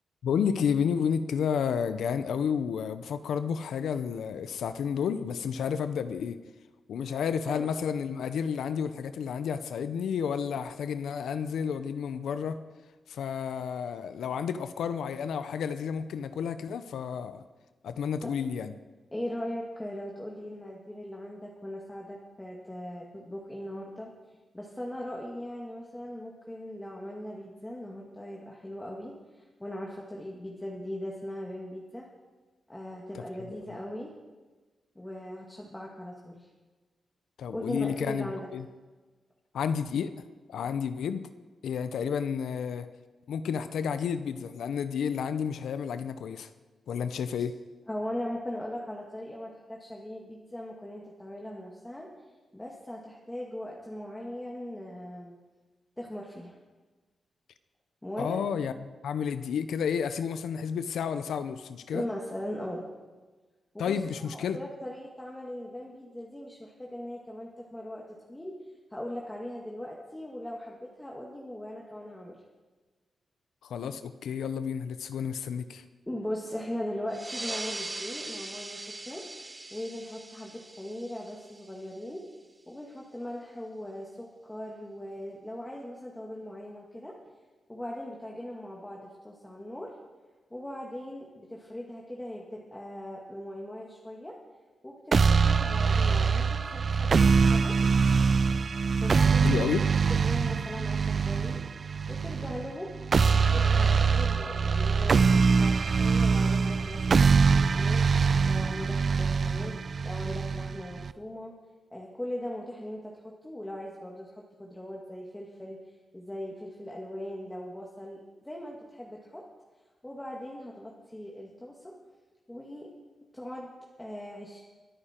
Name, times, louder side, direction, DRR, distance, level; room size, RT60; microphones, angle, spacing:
voice 1, 0.2-6.4 6.9-12.6 13.1-17.4 17.8-18.7 33.5-33.8 37.4-38.7 39.5-40.1 40.5-41.3 41.6-42.9 43.3-46.5 46.9-47.6 58.2-58.7 59.0-62.0 63.8-64.6 73.6-75.8 99.4-99.8, left 7 dB, 85° left, 11 dB, 0.7 m, -31 dB
voice 2, 19.1-24.1 24.5-29.2 29.6-32.1 32.7-34.1 35.0-36.5 37.5-38.5 47.9-52.1 52.5-55.3 56.0-56.6 58.0-58.4 61.9-62.9 63.7-68.5 68.9-72.4 76.1-78.8 79.1-79.2 79.7-82.2 82.7-87.1 87.7-89.9 90.5-94.3 94.8-97.8 99.0-99.7 100.1-101.6 102.1-102.9 103.3-108.1 108.4-109.8 110.0-111.5 111.9-114.3 114.6-115.8 116.1-119.4 120.0-121.9 122.5-122.9 123.3-123.7 124.0-124.6, left 1 dB, 10° left, -2 dB, 2.0 m, -39 dB
sound 1, 77.1-82.2, right 2 dB, 20° right, 1.2 m, -40 dB
sound 2, 95.1-111.1, right 5 dB, 50° right, 0.5 m, -24 dB
21.5 x 9.9 x 4.5 m, 1.3 s
cardioid pair, 95°, 0 cm